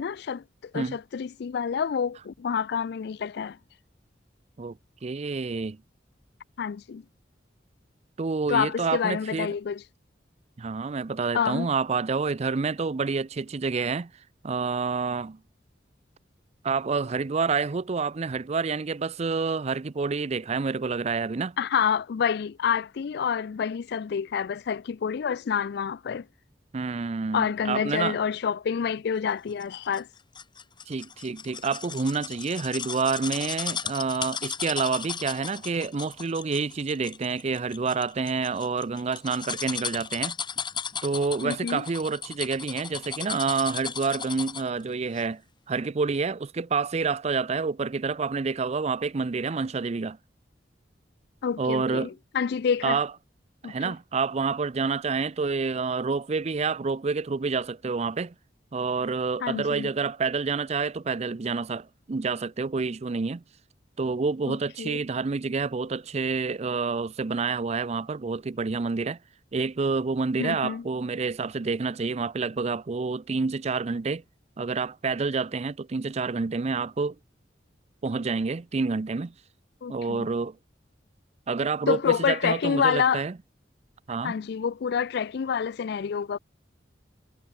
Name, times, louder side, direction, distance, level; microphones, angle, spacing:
voice 1, 0.0-3.6 6.6-7.0 8.5-9.8 11.3-11.7 21.6-26.3 27.3-30.1 41.4-41.8 51.4-53.0 53.6-53.9 59.4-59.9 64.5-65.0 70.4-70.9 79.8-80.3 81.9-83.3 84.2-86.4, left 7 dB, 60° left, 0.4 m, -28 dB
voice 2, 5.0-5.8 8.2-9.5 10.6-14.1 14.4-15.4 16.6-21.6 26.7-28.2 30.9-40.4 41.0-45.4 45.7-50.2 51.6-52.1 52.8-53.1 53.6-58.3 58.7-63.4 64.0-69.2 69.5-74.2 74.6-77.2 78.0-79.3 79.9-80.6 81.5-83.3 84.1-84.4, right 4 dB, 35° right, 0.5 m, -28 dB
sound 1, 29.6-44.8 45.2-45.3, left 6 dB, 25° left, 2.1 m, -35 dB
head